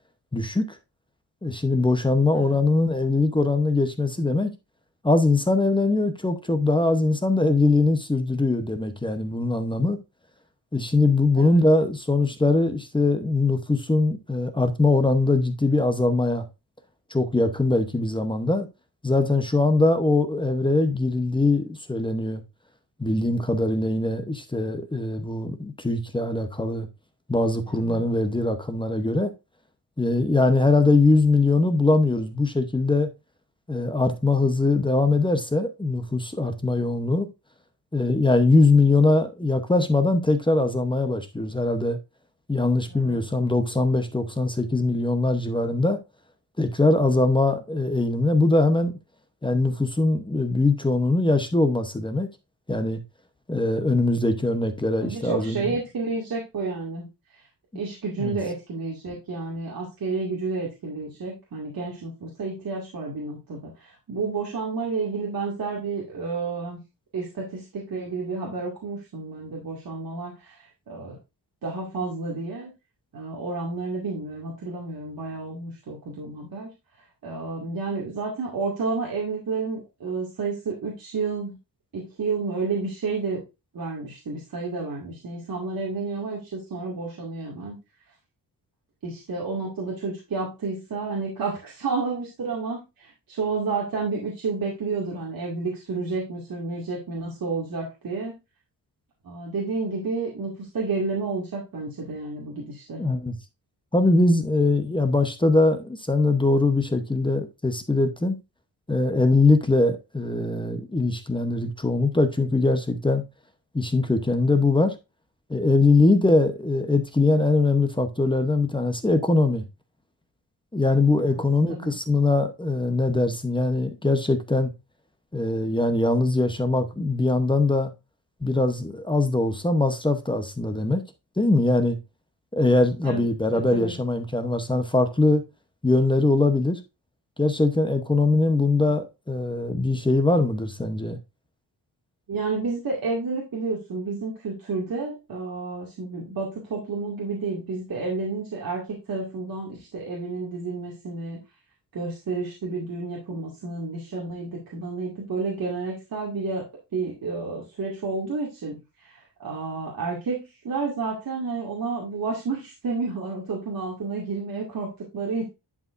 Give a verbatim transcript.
düşük. E şimdi boşanma Evet. oranının evlilik oranını geçmesi demek az insan evleniyor, çok çok daha az insan da evliliğini sürdürüyor demek yani bunun anlamı. E şimdi bu, bunun Evet. da sonuçları işte nüfusun e, artma oranında ciddi bir azalmaya çok yakın belki bir zamanda. Zaten şu anda o evreye girildiği söyleniyor. Bildiğim kadarıyla yine işte e, bu TÜİK'le alakalı bazı kurumların verdiği rakamlara göre e, yani herhalde yüz milyonu bulamıyoruz. Bu şekilde e, artma hızı devam ederse nüfus artma yoğunluğu e, yani yüz milyona yaklaşmadan tekrar azalmaya başlıyoruz. Herhalde yanlış Evet. bilmiyorsam doksan beş doksan sekiz milyonlar civarında tekrar azalma e, eğilimine. Bu da hemen yani nüfusun e, büyük çoğunluğunun yaşlı olması demek. Yani e, önümüzdeki örneklere işte az Birçok önce. şeyi etkileyecek bu yani. İş gücünü de Evet. etkileyecek, yani askeri gücü de etkileyecek. Hani genç nüfusa ihtiyaç var bir noktada. Bu boşanma ile ilgili benzer bir e, istatistikle ilgili bir haber okumuştum ben de. Boşanmalar e, daha fazla diye. E, oranlarını bilmiyorum, hatırlamıyorum. Bayağı olmuştu okuduğum haber. E, Yani zaten ortalama evliliklerin e, sayısı üç yıl, iki yıl mı, öyle bir şey de vermişti. Bir sayı da vermişti. İnsanlar evleniyor ama üç yıl sonra boşanıyor hemen. İşte o noktada çocuk yaptıysa hani katkı sağlamıştır ama çoğu zaten bir üç yıl bekliyordur, hani evlilik sürecek mi sürmeyecek mi, nasıl olacak diye. Aa, dediğin gibi nüfusta gerileme olacak bence de, yani bu gidişle. Evet. Tabii biz e, ya başta da sen de doğru bir şekilde tespit ettin. E, evlilikle e, ilişkilendirdik çoğunlukla çünkü gerçekten işin kökeninde bu var. E, evliliği de e, etkileyen en önemli faktörlerden bir tanesi ekonomi. Yani bu ekonomi Tabii. kısmına e, ne dersin? Yani gerçekten e, yani yalnız yaşamak bir yandan da biraz az da olsa masraf da aslında demek, değil mi? Yani eğer Evet, tabii tabii, beraber tabii. yaşama imkanı varsa hani farklı yönleri olabilir. Gerçekten ekonominin bunda e, bir şeyi var mıdır sence? Yani bizde evlilik, biliyorsun bizim kültürde, eee, şimdi Batı toplumu gibi değil. Bizde evlenince erkek tarafından işte evinin dizilmesini, gösterişli bir düğün yapılmasının, nişanıydı, kınanıydı, böyle geleneksel bir ya- bir eee, süreç olduğu için aa, erkekler zaten hani ona bulaşmak istemiyorlar, o topun altına girmeye korktukları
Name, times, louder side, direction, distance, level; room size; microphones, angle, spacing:
voice 1, 0.3-0.8 1.4-4.5 5.0-10.0 10.7-16.4 17.1-18.7 19.0-22.4 23.0-26.9 27.3-29.3 30.0-33.1 33.7-37.3 37.9-42.0 42.5-46.0 46.6-48.9 49.4-52.3 52.7-53.0 53.5-55.7 58.2-58.4 103.0-103.3 103.9-108.4 108.9-113.2 113.7-115.0 115.5-119.6 120.7-124.7 125.3-127.9 128.4-131.0 131.4-132.0 132.5-135.4 135.8-136.8 137.4-141.2, left 2 dB, 10° left, 0.8 m, -22 dB
voice 2, 27.7-28.0 42.9-43.2 55.0-57.1 57.7-66.8 67.1-71.2 71.6-72.7 73.1-76.7 77.2-81.6 81.9-83.4 83.7-87.8 89.0-98.3 99.2-103.0 121.2-121.4 121.7-121.9 133.0-133.2 133.5-133.9 142.3-151.4 151.9-156.6 156.9-165.5, right 4 dB, 55° right, 2.3 m, -30 dB
11.0 x 4.8 x 2.6 m
wide cardioid pair, 170°, 42 cm